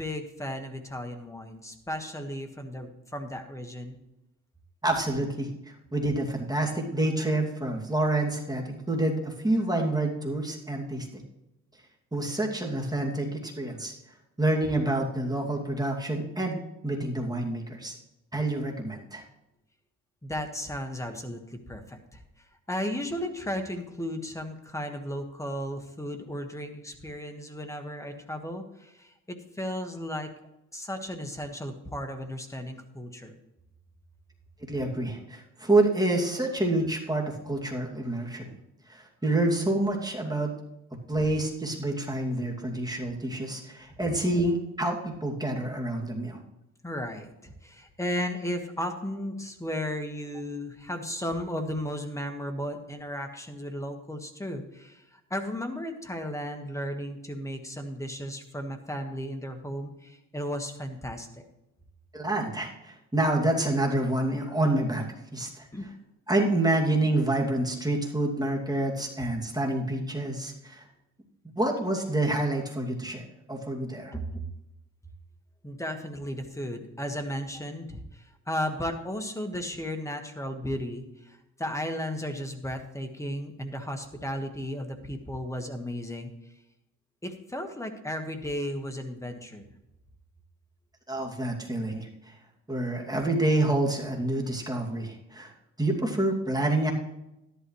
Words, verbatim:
big fan of Italian wine, especially from the from that region. Absolutely. We did a fantastic day trip from Florence that included a few vineyard tours and tasting. It was such an authentic experience, learning about the local production and meeting the winemakers. Highly recommend. That sounds absolutely perfect. I usually try to include some kind of local food or drink experience whenever I travel. It feels like such an essential part of understanding a culture. Completely agree. Food is such a huge part of cultural immersion. You learn so much about a place just by trying their traditional dishes and seeing how people gather around the meal. Right. And if Athens, where you have some of the most memorable interactions with locals too. I remember in Thailand learning to make some dishes from a family in their home. It was fantastic. Land. Now that's another one on my bucket list. I'm imagining vibrant street food markets and stunning beaches. What was the highlight for you to share or for you there? Definitely the food, as I mentioned, uh, but also the sheer natural beauty. The islands are just breathtaking, and the hospitality of the people was amazing. It felt like every day was an adventure. Love that feeling, where every day holds a new discovery. Do you prefer planning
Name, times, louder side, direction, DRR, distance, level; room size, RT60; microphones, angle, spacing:
voice 1, 0.0-4.0 20.2-30.3 30.7-33.3 46.8-61.4 65.7-65.9 66.9-67.1 74.1-74.4 75.6-86.3 87.2-89.7, equal, 10° left, 5 dB, 1.6 m, -35 dB
voice 2, 4.8-5.5 5.9-11.1 12.1-13.9 14.4-18.0 18.3-19.2 34.6-38.5 38.9-40.5 41.1-46.4 62.1-65.6 66.3-70.8 71.6-74.1 91.1-92.3 92.7-95.5 95.8-96.9, right 2 dB, 15° right, -1 dB, 2.4 m, -28 dB
13.0 x 11.5 x 3.2 m, 0.92 s
cardioid pair, 90°, 30 cm